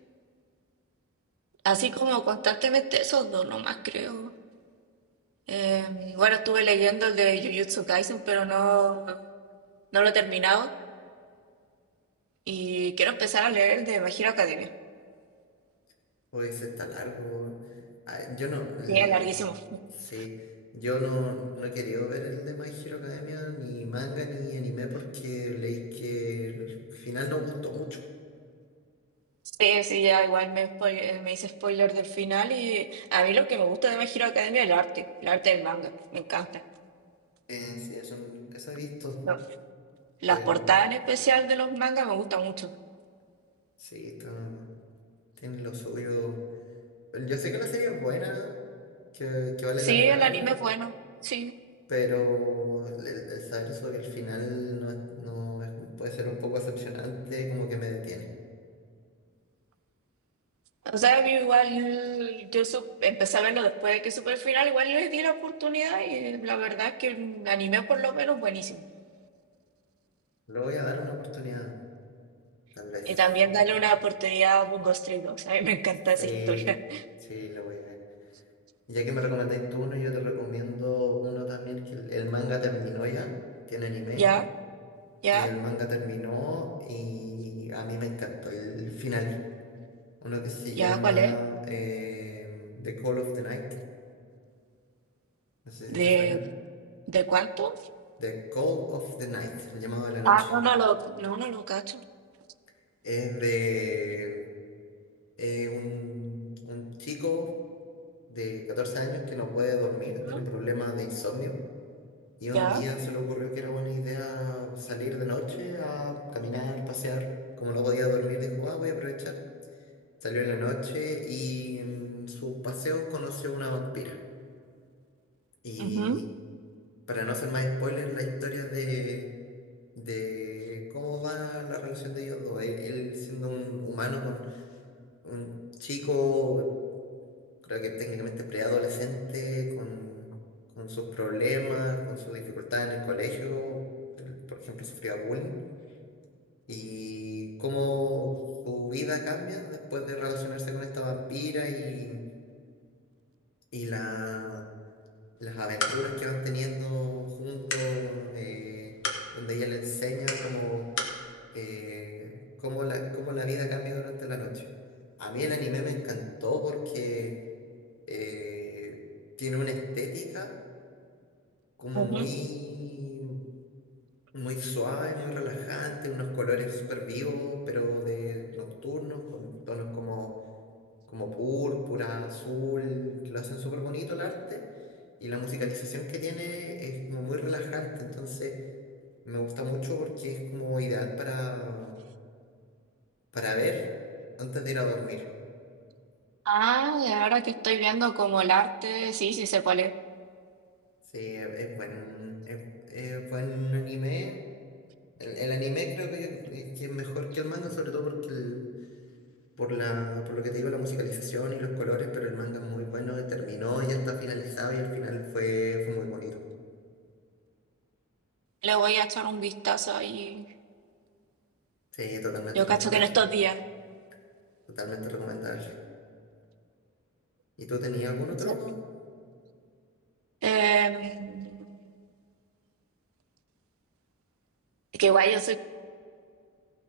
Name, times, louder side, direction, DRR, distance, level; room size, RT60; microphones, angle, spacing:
voice 1, 1.6-4.3 5.5-9.2 9.9-10.7 12.5-14.7 18.9-19.8 29.6-36.5 39.3-39.4 40.2-42.7 49.8-50.9 51.2-51.5 60.9-68.8 73.1-77.0 84.2-84.4 85.2-85.5 90.8-91.3 95.9-96.4 97.1-97.8 100.2-102.0 110.3-110.5 112.5-112.8 125.8-126.2 171.9-172.3 196.5-199.9 218.6-220.4 222.5-223.6 228.4-228.5 230.4-231.6 234.9-235.6, right 7 dB, 75° right, 16 dB, 0.4 m, -25 dB
voice 2, 16.3-17.6 18.1-19.3 20.0-20.3 20.7-28.0 37.5-39.2 40.3-40.7 43.8-44.7 45.4-46.4 47.1-48.6 49.1-50.5 51.9-58.3 70.5-71.7 72.8-73.1 76.2-76.7 77.3-77.9 78.9-83.3 83.7-84.2 85.3-89.4 90.2-93.6 95.6-96.4 98.2-100.5 103.0-104.4 105.4-107.5 108.3-111.5 112.4-117.3 117.6-119.4 120.2-124.2 125.6-126.2 127.1-129.3 130.0-134.6 135.2-135.5 135.8-136.7 137.6-140.3 140.8-143.8 144.2-145.5 146.7-148.4 148.6-152.2 153.7-154.6 155.4-158.9 159.3-160.8 161.5-164.7 165.2-167.3 168.1-169.0 169.4-170.5 171.8-173.4 174.3-180.3 181.1-184.6 185.2-188.6 189.2-192.0 193.3-193.8 194.4-195.3 201.1-202.6 202.9-204.4 205.2-208.7 209.6-216.4 222.0-223.0 224.7-225.7 227.6-228.8, left 2 dB, 80° left, 4 dB, 1.5 m, -32 dB
sound 1, 155.4-161.2, left 3 dB, 60° left, 1.4 m, -38 dB
15.5 x 5.8 x 6.1 m, 2.2 s
head